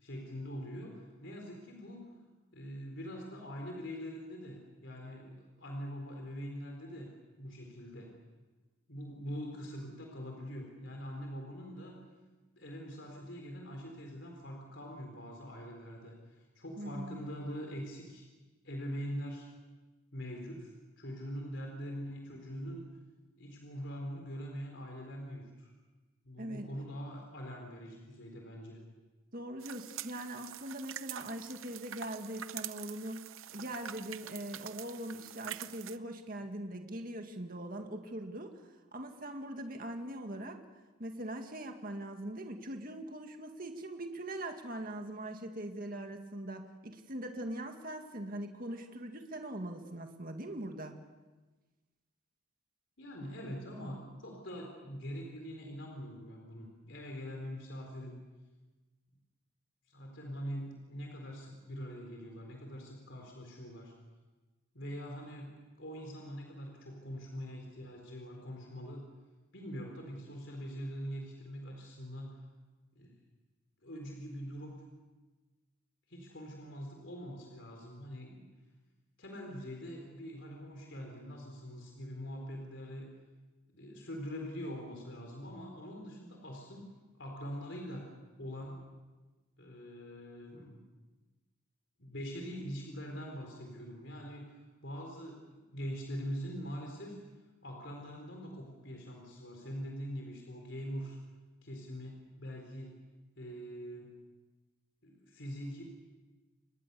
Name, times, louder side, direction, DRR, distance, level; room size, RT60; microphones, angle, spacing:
voice 1, 0.0-2.0 2.5-7.1 7.4-8.1 8.9-12.0 12.5-18.3 18.6-19.5 20.1-22.8 23.4-25.7 26.2-28.8 48.7-48.8 53.0-58.2 59.9-63.9 64.7-69.1 69.5-72.4 72.9-73.1 73.8-74.8 76.1-78.4 79.2-83.1 83.7-86.9 87.1-88.0 88.4-88.8 89.6-90.7 92.0-97.2 97.6-101.2 101.6-102.9 103.4-104.1 105.0-105.8, equal, 60° left, 1 dB, 4.1 m, -43 dB
voice 2, 16.8-17.2 26.4-26.7 29.3-33.2 33.5-38.6 38.9-40.6 41.0-51.0, right 1 dB, 40° right, 4 dB, 2.1 m, -41 dB
sound 1, 29.6-36.0, right 11 dB, 70° right, 0.7 m, -45 dB
28.0 x 21.5 x 7.0 m, 1.2 s
head